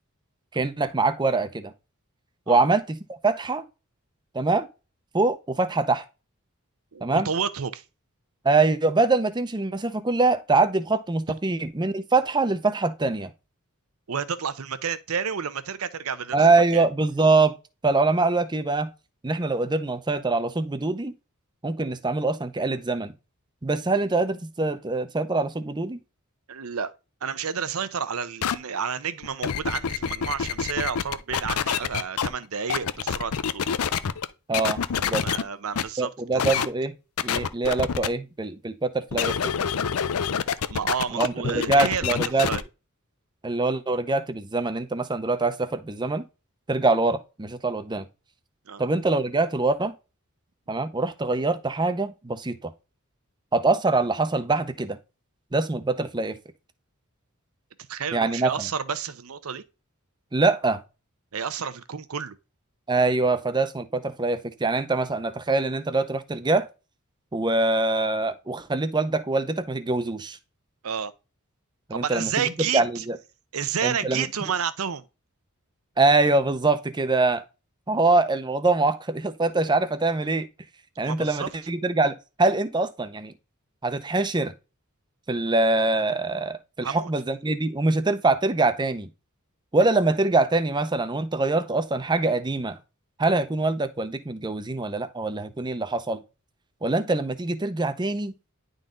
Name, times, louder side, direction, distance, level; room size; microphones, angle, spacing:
voice 1, 0.5-1.7 2.5-3.6 4.3-4.7 5.1-6.0 7.0-7.3 8.4-13.3 16.3-17.5 17.8-18.9 19.2-21.1 21.6-23.1 23.6-26.0 34.5-35.2 36.0-36.9 37.2-39.5 41.1-42.5 43.4-46.2 46.7-48.1 48.8-49.9 50.7-52.7 53.5-55.0 55.5-56.4 58.1-58.5 60.3-60.8 62.9-66.7 67.3-70.4 71.9-72.3 72.7-73.2 73.8-74.3 76.0-77.4 77.9-80.5 81.0-83.3 83.8-84.5 85.3-89.1 89.7-92.8 93.2-96.2 96.8-98.3, right 3 dB, 20° right, 0.6 m, -24 dB
voice 2, 6.9-7.8 14.1-16.4 16.7-16.8 26.5-26.9 27.2-33.6 35.2-36.6 40.6-42.6 48.7-48.8 57.9-59.6 61.3-62.4 70.8-71.1 71.9-73.0 73.5-75.0 81.0-81.5 86.8-87.1, right 7 dB, 80° right, 0.7 m, -30 dB
sound 1, 28.4-28.5 29.2-32.3 32.7-34.2 34.5-35.4 35.7-35.8 36.4-36.7 37.2-38.1 39.1-42.6, left 7 dB, 90° left, 0.5 m, -26 dB
10.5 x 3.9 x 3.8 m
head